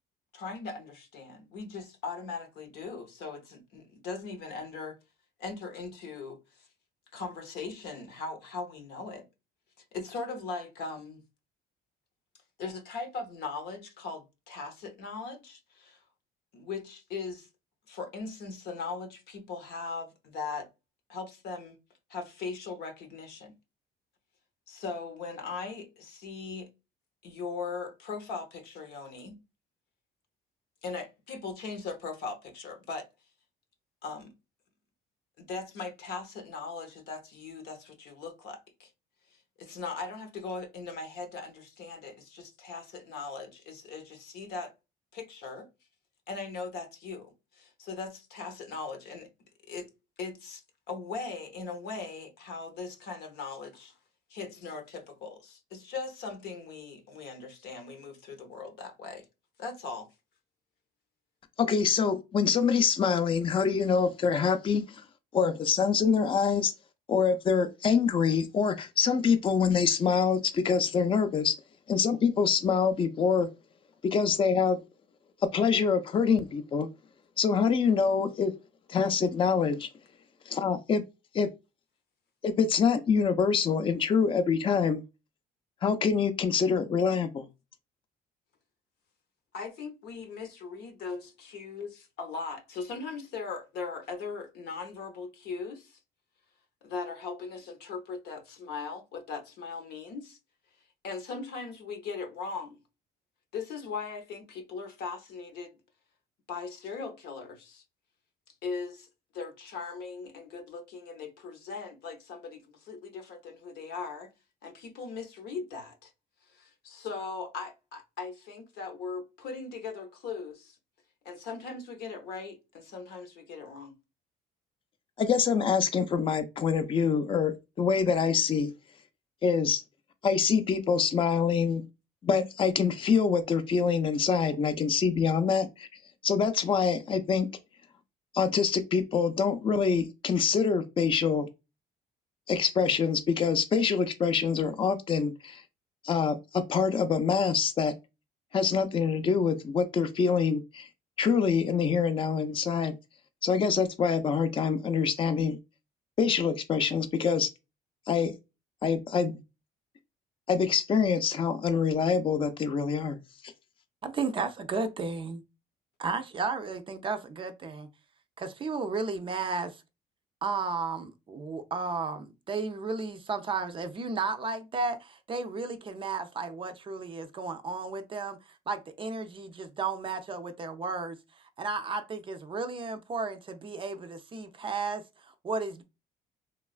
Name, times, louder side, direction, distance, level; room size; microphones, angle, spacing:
voice 1, 0.3-5.0 5.4-6.7 7.1-9.3 9.9-11.2 12.6-16.0 16.5-17.5 17.9-20.7 21.1-21.8 22.1-23.5 24.7-26.7 27.2-29.4 30.8-33.1 34.0-34.3 35.4-38.9 39.3-44.7 45.1-45.7 46.3-49.3 49.7-49.9 50.2-53.9 54.3-59.3 59.6-60.1 89.5-96.0 96.8-100.4 101.0-102.8 103.5-105.7 106.5-107.8 108.6-109.1 109.3-114.3 114.6-116.1 116.5-120.8 121.2-124.0, left 4 dB, 75° left, 0.8 m, -39 dB
voice 2, 61.6-64.8 65.3-66.7 67.1-71.5 71.9-73.5 74.0-74.8 75.5-76.9 77.4-78.5 78.9-79.9 80.5-81.0 81.3-81.5 82.4-85.0 85.8-87.5 125.2-128.7 129.4-129.8 130.2-131.8 132.2-135.9 136.2-137.5 138.3-141.5 142.5-145.6 146.0-147.9 148.5-150.9 151.2-152.9 153.4-155.6 156.2-157.5 158.1-158.3 158.8-159.3 160.5-163.2, left 6 dB, 30° left, 0.4 m, -25 dB
voice 3, 164.0-165.4 166.0-167.9 168.4-169.8 170.4-181.2 181.6-185.8, right 4 dB, 30° right, 0.4 m, -33 dB
3.1 x 2.3 x 2.4 m
cardioid pair, 110°, 17 cm